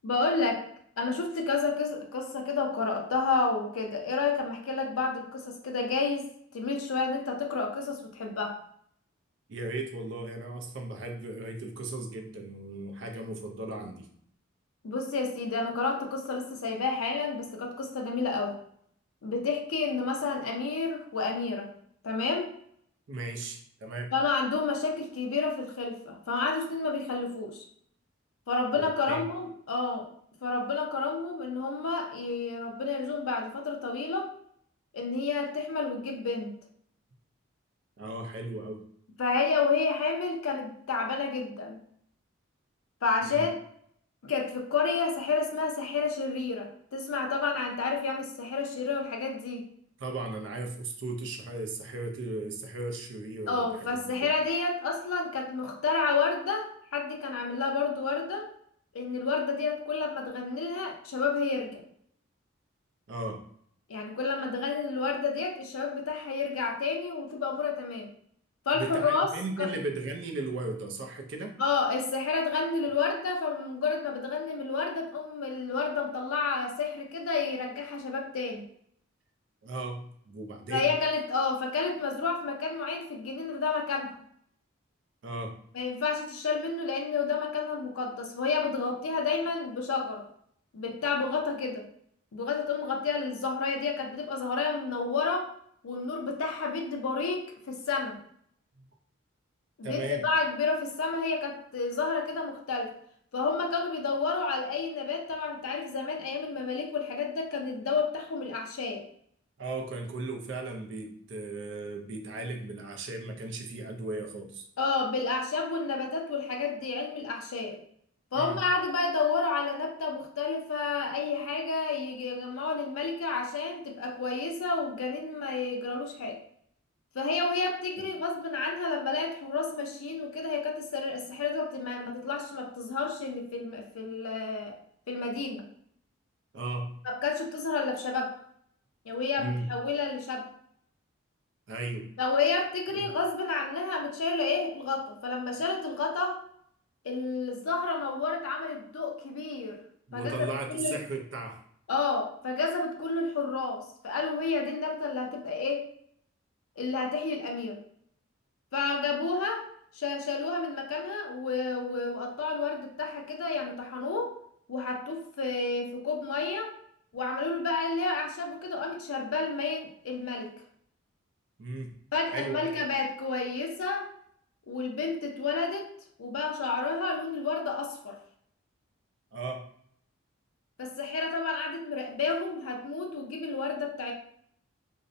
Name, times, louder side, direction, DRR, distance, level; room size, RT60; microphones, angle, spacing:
voice 1, 0.0-0.7 1.0-8.6 14.8-18.6 19.2-21.7 22.0-22.5 24.1-27.6 28.5-30.1 30.4-34.3 34.9-36.6 39.2-41.8 43.0-43.6 44.2-49.6 53.5-58.5 58.9-61.8 63.9-68.1 68.7-69.3 69.6-69.7 71.6-78.7 80.7-84.2 85.7-90.2 90.7-91.9 92.3-95.5 95.8-98.2 99.8-102.9 103.3-109.1 114.8-117.8 118.3-126.4 127.1-134.8 135.1-135.6 137.0-138.4 139.1-140.5 142.2-146.4 147.0-149.8 150.1-151.0 151.9-155.8 156.8-157.8 158.7-159.7 159.9-164.3 164.7-166.7 167.1-170.5 172.1-174.1 174.7-175.9 176.2-178.2 180.8-184.1, left 4 dB, 90° left, 3 dB, 0.5 m, -30 dB
voice 2, 9.5-14.1 23.1-24.1 28.7-29.2 38.0-38.8 43.2-43.5 50.0-54.3 63.1-63.4 68.7-71.6 79.6-80.9 85.2-85.5 98.8-98.9 99.8-100.3 109.6-114.6 118.3-118.6 128.0-128.1 136.5-137.0 139.4-139.7 141.7-142.1 142.9-143.1 150.1-151.6 171.6-171.9 172.3-172.8 179.3-179.6, right 2 dB, 60° right, 3 dB, 0.4 m, -36 dB
2.6 x 2.0 x 2.5 m, 0.65 s
head